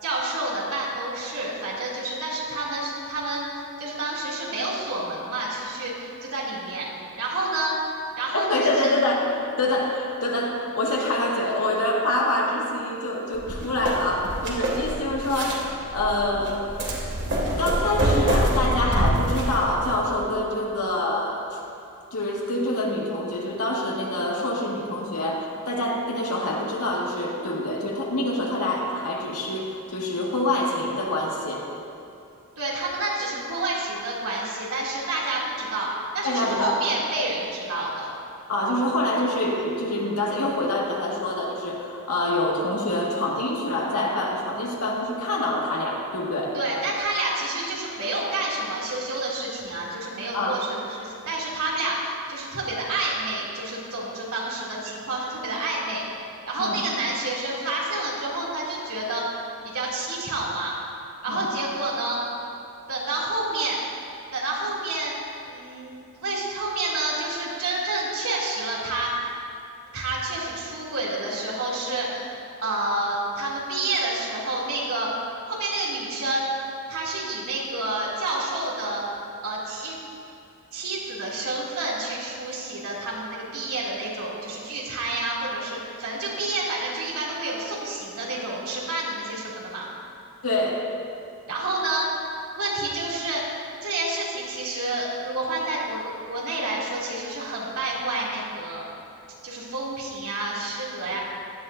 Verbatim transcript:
教授的办公室，反正就是，但是他们是他们就是当时是没有锁门嘛，就去就在里面。然后呢，然后等等等等等等等等，我先插个嘴，我的八卦之心就就出来了，就是意思就是说，呃，刚开始大家还不知道教授跟这个，就是跟这个女同学，就是当时的那个硕士女同学，大家那个时候还不知道，就是对不对？就是他那个时候他俩还只是就是婚外情的关系。对，他们那只是婚外情的关系，但是大家不知道，那是后面被人知道的。啊，就是后来就是就是你刚才又回到你刚才说的，就是呃有同学闯进去了，在办闯进去办公室看到了他俩，对不对？对，但他俩其实就是没有干什么羞羞的事情啊，就是没有做什么事情，啊、但是他们俩就是特别的暧昧，就是总之当时的情况是特别的暧昧。然后那个男学生发现了之后，他就觉得比较蹊跷嘛，然后结果呢，等到后面，等到后面，嗯，为后面呢，就是真正确实了他，他确实出轨了的时候是，呃，他们毕业的时候，那个后面那个女生，她是以那个教授的呃妻妻子的身份去出席的他们那个毕业的那种就是聚餐呀，或者是反正就毕业，反正就一般都会有送行的那种吃饭的那些什么的嘛。对。然后呢，问题就是这件事情其实如果换在国国内来说，其实是很败坏那个就是风评啊、师德呀。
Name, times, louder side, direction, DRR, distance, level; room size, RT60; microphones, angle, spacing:
voice 1, 0.0-7.7 8.2-8.9 32.6-35.9 36.1-38.1 46.5-50.7 51.0-59.4 59.7-60.7 61.2-62.2 62.9-63.8 64.3-65.1 65.4-69.3 69.9-72.3 72.6-75.1 75.5-76.5 76.9-79.0 79.4-80.0 80.7-89.9 91.5-92.2 92.5-93.4 93.8-98.8 99.4-101.2, right 2 dB, 75° right, -5 dB, 2.8 m, -29 dB
voice 2, 8.3-16.6 17.3-21.6 22.1-31.6 36.2-36.7 38.5-46.5 50.3-50.6 56.6-56.8 61.3-61.5 90.4-90.8, left 1 dB, 80° left, -3 dB, 2.0 m, -26 dB
sound 1, 13.3-20.0, right 1 dB, 55° right, 2.2 m, -26 dB
16.5 x 11.5 x 2.7 m, 2.7 s
head